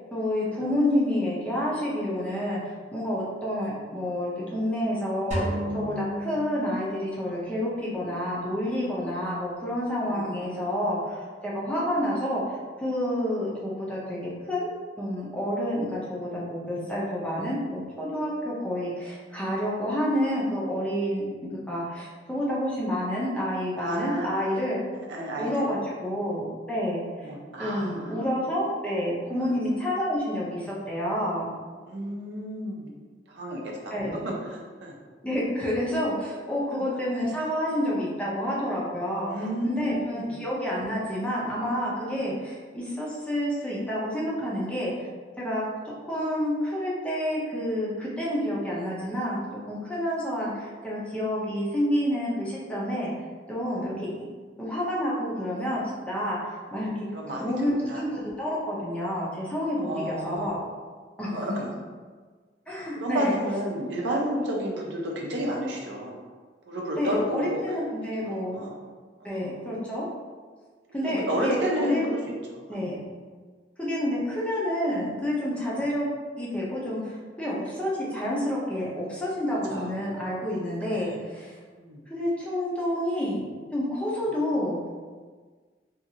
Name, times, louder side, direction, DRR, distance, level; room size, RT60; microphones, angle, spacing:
voice 1, 0.1-21.3 21.7-24.8 25.4-27.3 27.6-31.5 33.9-34.2 35.2-39.3 39.6-44.9 45.4-45.6 46.1-49.4 49.6-53.1 53.5-54.1 54.6-57.1 57.4-60.6 61.2-61.5 62.7-63.4 67.0-68.6 69.2-70.1 70.9-72.1 72.7-73.0 73.8-76.1 76.4-81.5 82.1-83.4 83.7-84.8, equal, 5° left, -6 dB, 0.6 m, -29 dB
sound 1, 5.3-7.3, equal, 40° right, 0.8 m, -32 dB
voice 2, 10.0-10.3 23.8-24.7 25.1-25.7 27.2-28.3 31.8-32.9 33.3-33.9 34.2-34.9 36.7-36.9 39.2-40.4 42.2-42.3 57.1-58.0 59.8-60.5 61.2-61.7 63.0-66.2 66.7-67.6 68.2-68.7 69.2-69.6 70.9-72.2 72.5-72.9 79.6-79.9 80.8-81.2 81.8-82.0, equal, 70° right, -2 dB, 0.5 m, -31 dB
2.7 x 2.5 x 2.7 m, 1.5 s
head